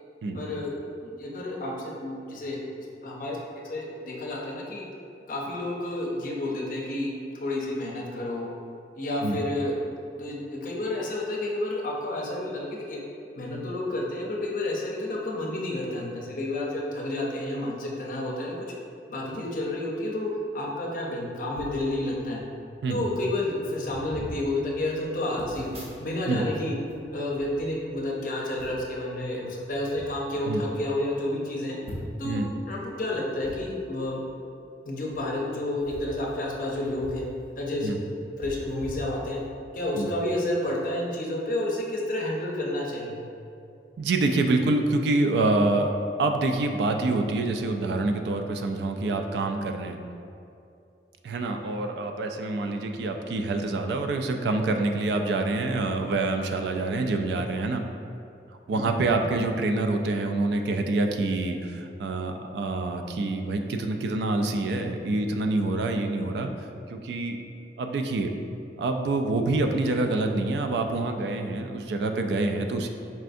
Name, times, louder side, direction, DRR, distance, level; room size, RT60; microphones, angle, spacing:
voice 1, 0.3-0.7 1.0-4.8 5.3-7.1 7.4-8.5 9.0-9.7 10.1-13.0 13.3-18.7 19.1-22.4 22.9-25.7 26.0-26.7 27.1-31.8 32.2-32.4 32.7-34.3 34.8-37.3 37.6-39.4 39.7-43.2 58.7-58.9, left 1 dB, 50° left, -2 dB, 0.6 m, -30 dB
sound 1, 21.5-21.8 22.6-22.7 23.0-23.2 23.8-24.4 25.4-26.4 26.7-28.1 28.6-28.9 29.7-30.1 30.6-30.7 30.9-31.0 31.8-32.3 33.4-33.5 35.0-35.2 35.8-37.3 37.6-37.7 38.4-39.6 40.1-40.2, equal, 35° right, 0.6 m, -43 dB
voice 2, 44.0-45.9 46.2-50.0 51.2-57.8 58.7-66.5 66.9-67.4 67.8-68.3 68.8-72.9, right 2 dB, 75° right, 5 dB, 0.3 m, -26 dB
4.5 x 3.3 x 2.6 m, 2.6 s
head